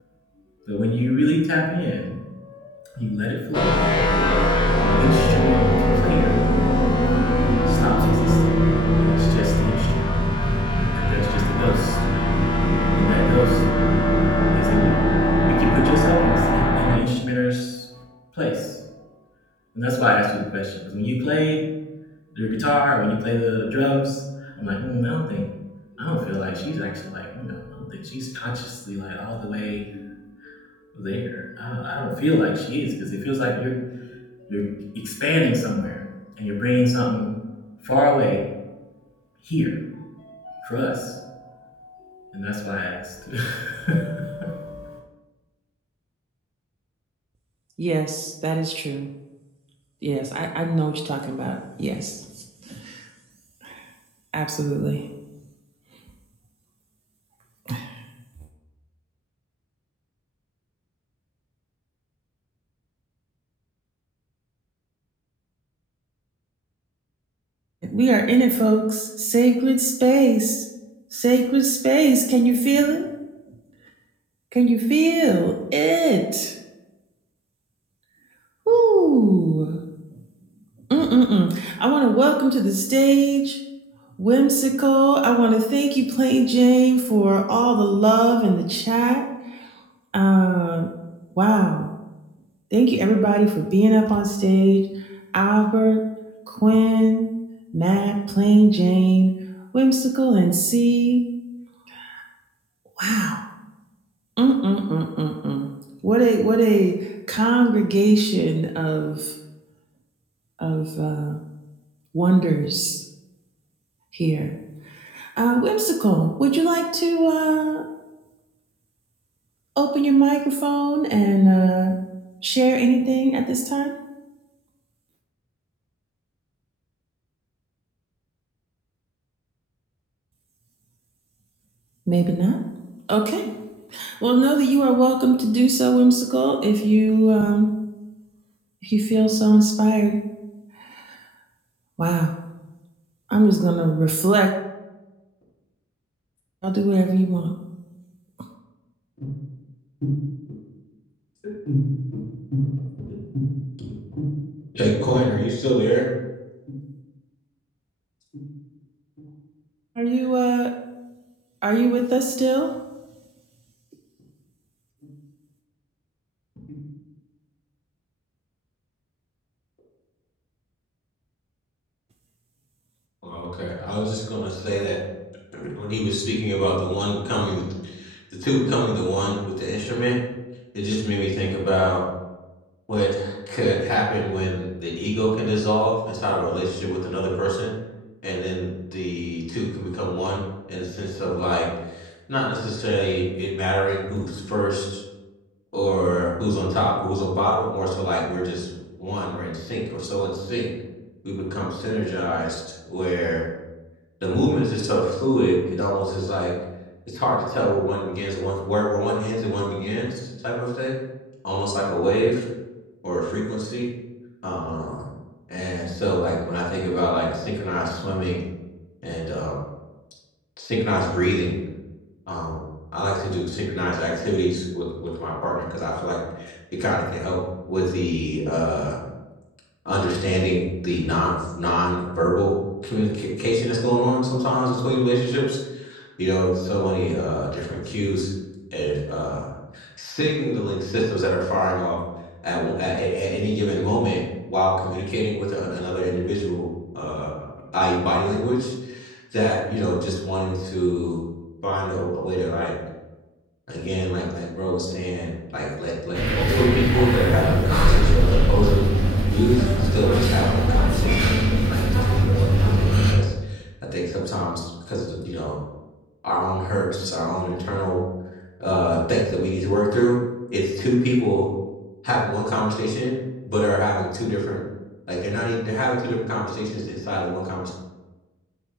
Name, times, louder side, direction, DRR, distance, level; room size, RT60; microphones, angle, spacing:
voice 1, 0.7-4.2 4.8-8.6 9.0-13.7 14.5-15.0 15.4-18.0 18.4-18.8 19.7-21.7 22.3-25.5 25.9-34.8 35.0-36.0 36.4-38.7 39.4-39.8 40.2-45.0, left 1 dB, 65° left, -2 dB, 2.3 m, -25 dB
sound 1, 3.5-17.0, left 1 dB, 20° left, 0.7 m, -19 dB
voice 2, 47.8-49.1 50.0-53.1 53.6-53.9 54.3-55.1 57.7-58.0 67.8-70.7 71.1-73.1 74.5-76.6 78.7-79.8 80.9-83.6 84.2-89.7 90.1-90.9 91.4-91.9 92.7-96.0 96.5-97.3 97.7-99.3 99.7-101.3 101.9-102.2 103.0-103.5 104.4-105.7 106.0-109.4 110.6-111.4 112.1-113.0 114.1-114.5 114.8-117.9 119.8-122.0 122.4-123.9 132.1-132.6 133.1-133.5 133.9-137.7 138.8-140.2 140.8-141.2 142.0-142.3 143.3-144.5 146.6-147.5 160.0-160.8 161.6-162.8, right 2 dB, 30° right, 5 dB, 0.3 m, -19 dB
voice 3, 153.1-153.5 154.1-154.3 154.7-156.1 166.7-166.8 173.2-175.0 175.5-177.6 177.9-180.2 180.7-182.0 182.9-187.7 188.2-195.0 195.7-198.7 199.0-200.7 201.2-203.5 204.2-206.5 207.1-211.0 211.4-212.5 213.0-213.9 214.4-215.1 215.5-218.4 219.0-219.6 220.6-221.5 222.3-222.6 222.9-227.4 227.7-229.0 229.8-232.6 232.8-238.3 238.7-242.0 242.4-244.2 244.5-246.7 246.9-247.3 247.7-251.2 251.6-252.8 253.7-261.3 261.6-265.6 266.2-268.0 268.3-270.2 270.5-271.5 272.0-274.6 275.1-277.7, equal, 40° left, -6 dB, 2.5 m, -24 dB
sound 2, 256.1-263.1, right 1 dB, 70° right, 1.8 m, -18 dB
9.7 x 4.4 x 3.3 m, 1.1 s
head